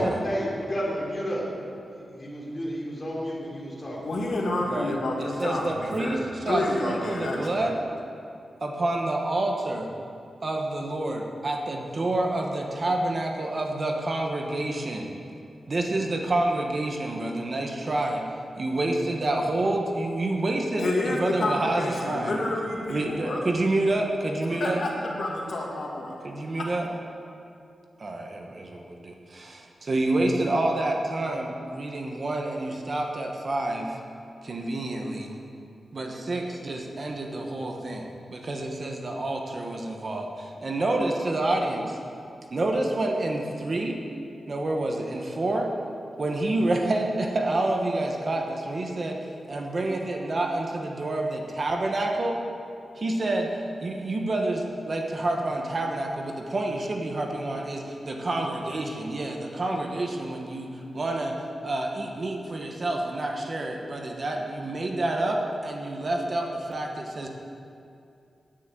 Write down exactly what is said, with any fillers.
Hey, Governor, get up. He was muted. He was on mute when you was talking. Well, he didn't argue me about the It says the priest shall sprinkle the blood upon the altar of the Lord at the door of the tabernacle of the congregation. This is the congregation, brother. Nice try. You wasted that whole. You, you wasted your brother Bahaz's time. Could you mute up? Could you mute up? Could you mute up? All right, here's what we'll do. So you wasted all that time reading one, and you stopped at five conveniently, but six just ended the whole thing because it says the altar was involved. And notice to the audience, notice when in three, no, where was it? In four. When he read, I don't know if you guys caught this, when he said, and bringeth it not unto the door of the tabernacle, he said, you, you brothers like to harp on tabernacle, but the point you should be harping on is the congregation. Yeah, the congregation, when you want to uh, eat meat for yourself and not share it, brother, that you made that up and you left out the fact that says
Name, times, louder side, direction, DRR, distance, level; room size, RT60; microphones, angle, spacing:
voice 1, 0.0-1.5 1.9-4.0, equal, 25° left, -5 dB, 3.3 m, -31 dB
voice 2, 4.0-7.4 20.8-23.4 24.5-26.1, left 2 dB, 65° left, -3 dB, 2.3 m, -29 dB
voice 3, 4.6-7.8 8.6-9.9 10.4-15.1 15.7-18.3 18.6-22.4 22.9-24.8 26.2-26.9 28.0-34.0 34.4-35.3 35.9-42.0 42.5-44.0 44.5-45.7 46.2-49.2 49.5-52.4 53.0-53.5 53.8-61.4 61.6-67.3, right 2 dB, 40° right, 2 dB, 1.2 m, -28 dB
10.0 x 10.0 x 7.8 m, 2.5 s
wide cardioid pair, 150°, 0 cm